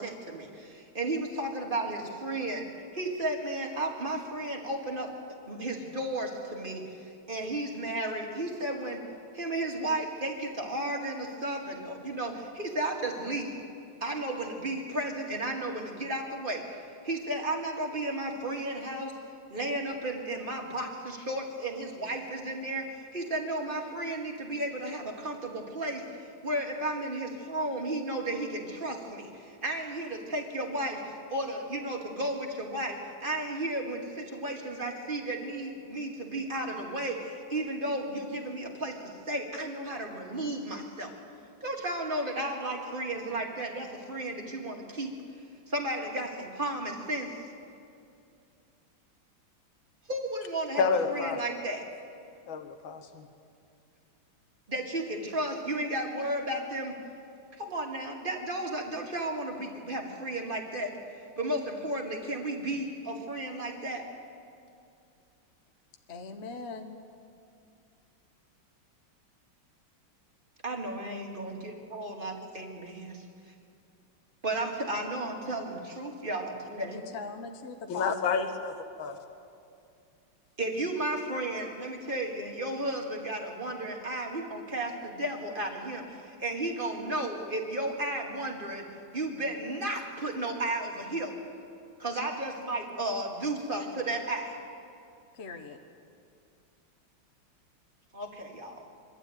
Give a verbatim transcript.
said to me. And he was talking about his friend. He said, man, I, my friend opened up his doors to me, and he's married. He said when him and his wife, they get to arguing and stuff, and you know, he said, I just leave. I know when to be present, and I know when to get out the way. He said, I'm not going to be in my friend's house, laying up in, in my boxer shorts, and his wife is in there. He said, no, my friend needs to be able to have a comfortable place where if I'm in his home, he knows that he can trust me. I ain't here to take your wife or to, you know, to go with your wife. I ain't here when situations I see that need me to be out of the way. Even though you're giving me a place to stay, I know how to remove myself. Don't y'all know that I like friends like that? That's a friend that you want to keep. Somebody that got some common sense. Who wouldn't want to have Hello, a friend Apostle. like that? Hello, Apostle. That you can trust. You ain't got to worry about them. Come on now. That, those are, don't y'all want to be, have a friend like that? But most importantly, can we be a friend like that? Amen. I know I ain't going to get a whole lot of amens. But I'm t I know I'm telling the truth, y'all, today. You're telling the truth, Apostle. If you my friend, let me tell you, and your husband got a wandering eye, we going to cast the devil out of him. And he going to know if your eye wandering, you better not put no eye over him. Because I just might uh, do something to that eye. Period. Okay, y'all.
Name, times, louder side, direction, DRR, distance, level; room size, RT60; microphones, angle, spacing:
voice 1, 0.0-2.6 2.9-5.1 5.5-9.0 9.3-13.6 14.0-16.8 17.0-19.2 19.5-41.1 41.6-45.2 45.7-47.4 50.1-51.8 54.7-56.9 57.5-60.9 61.4-64.0 70.6-73.3 74.4-77.0 80.6-88.8 89.1-91.3 92.0-94.6 98.1-98.8, right 1 dB, 25° right, 1 dB, 2.2 m, -33 dB
voice 2, 50.8-51.4 52.5-53.3 77.9-79.2, left 5 dB, 65° left, 7 dB, 2.0 m, -29 dB
voice 3, 66.1-67.0 76.9-78.5 95.3-95.8, left 4 dB, 40° left, 5 dB, 1.0 m, -41 dB
24.0 x 12.5 x 9.2 m, 2.5 s
omnidirectional pair, 2.4 m